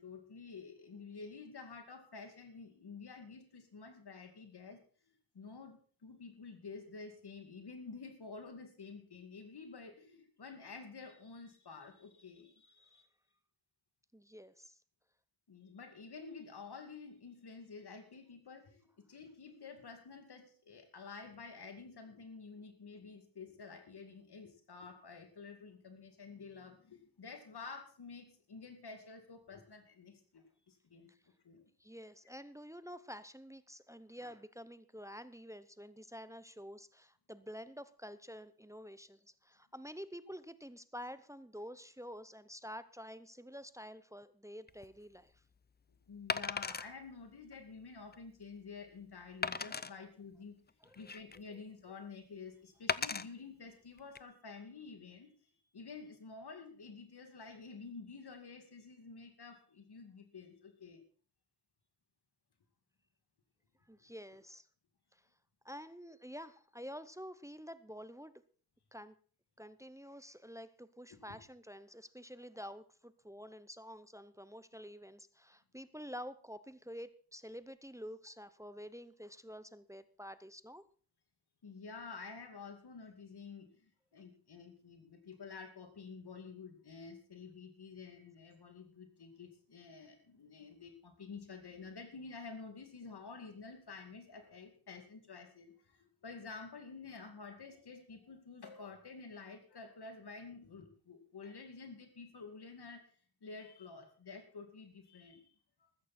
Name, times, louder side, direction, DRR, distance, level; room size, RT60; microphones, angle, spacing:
voice 1, 0.0-13.0 15.5-31.1 31.4-31.7 46.1-50.6 51.0-61.0 71.1-71.4 81.6-103.1 103.4-105.5 105.8-105.9, left 4 dB, 90° left, 6 dB, 2.5 m, -50 dB
voice 2, 14.1-14.8 31.1-31.2 31.8-45.4 50.8-51.1 51.5-51.6 63.9-64.7 65.1-65.2 65.6-68.3 68.9-69.2 69.6-80.8, equal, 10° right, 14 dB, 0.7 m, -49 dB
Wood, 44.7-44.9 46.3-46.9 47.5-47.6 48.1-48.2 49.4-49.9 50.7-51.5 52.9-53.2 54.0-54.2, left 4 dB, 25° left, 0.5 m, -36 dB
14.5 x 13.5 x 4.3 m, 0.42 s
wide cardioid pair, 85°, 38 cm